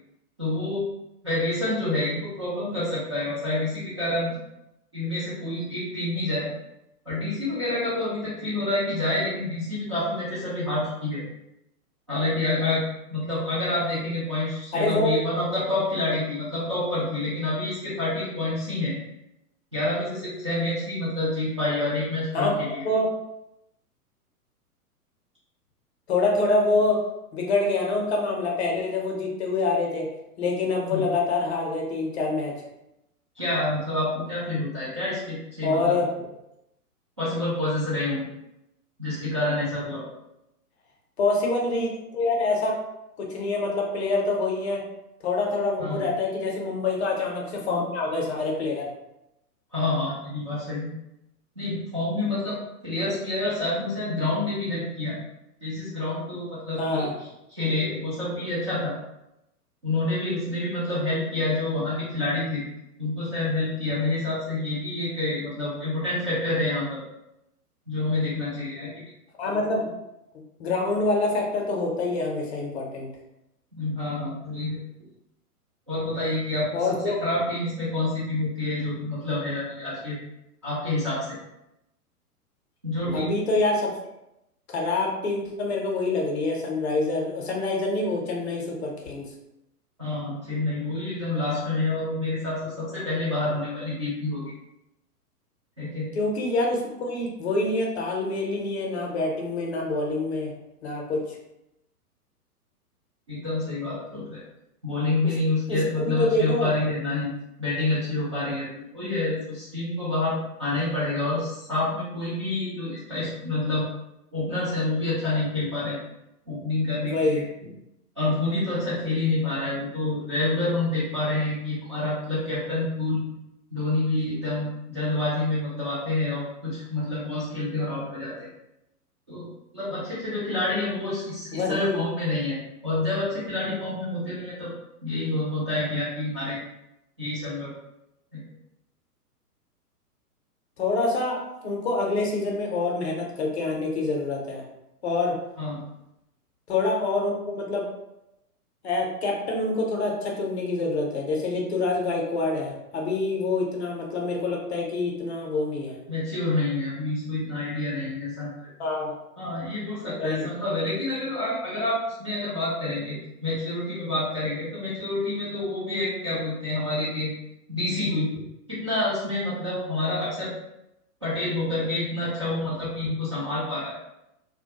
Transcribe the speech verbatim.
तो वो वेरिएशन जो है इनको प्रॉब्लम कर सकता है और शायद इसी के कारण इनमें से कोई एक टीम ही जाए। और डीसी वगैरह का तो अभी तक फील हो रहा है कि जाए, लेकिन डीसी भी काफी मैचेस अभी हार चुकी है। हालांकि अ- अ- मतलब अगर आप देखेंगे पॉइंट्स से अरे तो सुनो, ये वन ऑफ द टॉप खिलाड़ी थी, मतलब टॉप पर थी, लेकिन अभी इसके थर्टीन पॉइंट्स ही हैं। ग्यारह में से सिर्फ छह मैच ही मतलब जीत पाई है और एक मैच ड्रॉ हाँ खेली है। वो थोड़ा थोड़ा वो बिगड़ गया ना उनका मामला। पहले जब वो जीतते हुए आ रहे थे, लेकिन अब वो हम्म। लगातार हार गए तीन चार मैच। क्या मतलब आपको क्या फील होता है, क्या इसके पीछे और मतलब पॉसिबल कॉजेस रहे हों जिसके कारण ऐसा हुआ? पॉसिबल रीजन तो यार ऐसा कुछ नहीं है, मतलब प्लेयर तो वही है। थोड़ा थोड़ा वो हम्म। रहता है कि जैसे मुंबई का अचानक से फॉर्म में आ गए सारे प्लेयर। हाँ हाँ, ये भी बात सही है। नहीं, फॉर्म में मतलब प्लेयर्स भी आए और साथ में शायद ग्राउंड ने भी हेल्प किया। जिस जिस ग्राउंड पे वो मतलब हाँ खेले वो सब भी अच्छा था। उन्होंने भी उसने भी मतलब हेल्प किया, जो वहाँ के खिलाड़ी थे उनको शायद हेल्प किया। मेरे हिसाब से ये भी एक ए, मतलब इम्पोर्टेंट फैक्टर है यहाँ पर, जो हमें देखना चाहिए, है कि नहीं? हाँ, मतलब ग्राउंड वाला फैक्टर तो होता ही है हमेशा इम्पोर्टेंट। हाँ हाँ, वही है। और बताइए कि आपको और सबसे वो खराब टीम इसमें कौन सी फील होती है, जो मतलब है अभी आज के आपके हिसाब से जो टीम। अभी तो यार सबसे खराब टीम तो मेरे को वही लग रही है, सनराइजर सनराइजर नहीं, वो चेन्नई सुपर किंग्स। हाँ हाँ, चेन्नई वही एकदम लास्ट में है और वो मेरे हिसाब से सबसे पहले बाहर होने वाली टीम भी होगी, है कि नहीं? क्योंकि यार उसमें कोई वही नहीं है, तालमेल ही नहीं है ना बैटिंग में ना बॉलिंग में ना कुछ। एकदम सही बात बोल रहे हैं। बॉलिंग भी इस नहीं उसकी इसमें भी मतलब तो अच्छी हो देखो। पा रही है, ना ही बैटिंग अच्छी हो पा रही है, तो वही है, उस टीम को बाहर आना ही पड़ेगा। और साथ में कोई भी जो इसका इस, मतलब ओपनर्स हैं वो भी अच्छा नहीं खेल पा रहे हैं ओपनिंग करने के लिए। वही और धोनी तो अच्छा खेल ही नहीं पा रहा है, वो तो रेगुलर हम देख पा रहे हैं कि हमारा मतलब कैप्टन कूल धोनी भी एकदम जल्दबाजी में मतलब आते हैं और कुछ मतलब बॉल्स खेलते हैं और आउट हो जाते हैं। तो मतलब अच्छे अच्छे जो खिलाड़ी हैं वो इस, इस, इस समय वही फॉर्म में नहीं है। और जब अच्छे खिलाड़ी फॉर्म में होते नहीं है तब यही हो, होता है कि यार टीम हारेगी, यही सब है। थोड़ा सा उनको अगले सीजन में और मेहनत करके आने की ज़रूरत है। और हाँ थोड़ा और उनको मतलब कैप्टन उनको थोड़ा अच्छा चुनने की ज़रूरत है। जैसे ऋतुराज गायकवाड़ है, अभी वो इतना मतलब मेरे को लगता है कि इतना वो नहीं है। मैच्योर नहीं है अभी, इसको इतना आइडिया नहीं है, ऐसा मुझे लगता हाँ है। हाँ, ये हो सकता है, वही। संभव है, लेकिन अगर अगर आप इसमें अगर बात करेंगे, मैच्योरिटी में बात करेंगे, तो मैच्योरिटी में तो वो भी एक क्या बोलते हैं हमारी टीम डीसी हुई, कितना उसमें मतलब हमारा अक्षर पटेल होकर के इतना अच्छा वो मतलब टीम को संभाल पा रहा है।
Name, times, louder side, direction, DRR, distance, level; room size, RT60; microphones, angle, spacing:
voice 1, 0.4-0.8 1.2-4.4 4.9-6.5 7.1-11.2 12.1-12.8 13.1-19.0 19.7-22.8 30.9-31.0 33.4-36.0 37.2-38.3 39.0-40.0 45.8-46.1 49.7-50.9 51.6-52.6 52.8-55.2 55.6-57.1 57.5-58.9 59.8-62.6 63.0-67.0 67.9-69.0 73.7-74.8 75.9-76.9 77.2-80.2 80.6-81.4 82.8-83.4 90.0-94.4 95.8-96.1 103.3-104.4 104.8-107.3 107.6-113.9 114.3-116.0 116.5-117.4 118.2-123.2 123.7-128.3 129.3-129.5 129.7-132.6 132.8-134.7 135.0-136.6 137.2-137.7 145.6-145.8 156.1-158.6 159.4-163.2 163.4-167.4 167.7-168.3 168.7-170.5 171.2-173.9, left 2 dB, 20° right, -11 dB, 0.3 m, -28 dB
voice 2, 14.7-15.2 22.3-22.5 22.8-23.1 26.1-27.0 27.3-30.1 30.4-32.6 35.6-36.1 41.2-42.8 43.2-44.9 45.2-48.9 56.8-57.1 69.4-70.0 70.6-73.1 76.7-77.2 83.1-83.9 84.7-89.3 96.1-100.5 100.8-101.4 105.2-105.4 105.7-106.7 117.0-117.4 131.5-132.0 140.8-144.6 145.0-145.4 146.7-147.9 148.8-156.0 158.8-159.1 160.2-160.5, left 3 dB, 45° left, 0 dB, 0.6 m, -26 dB
2.2 x 2.1 x 2.7 m, 0.88 s
figure-of-eight pair, 110°, 46 cm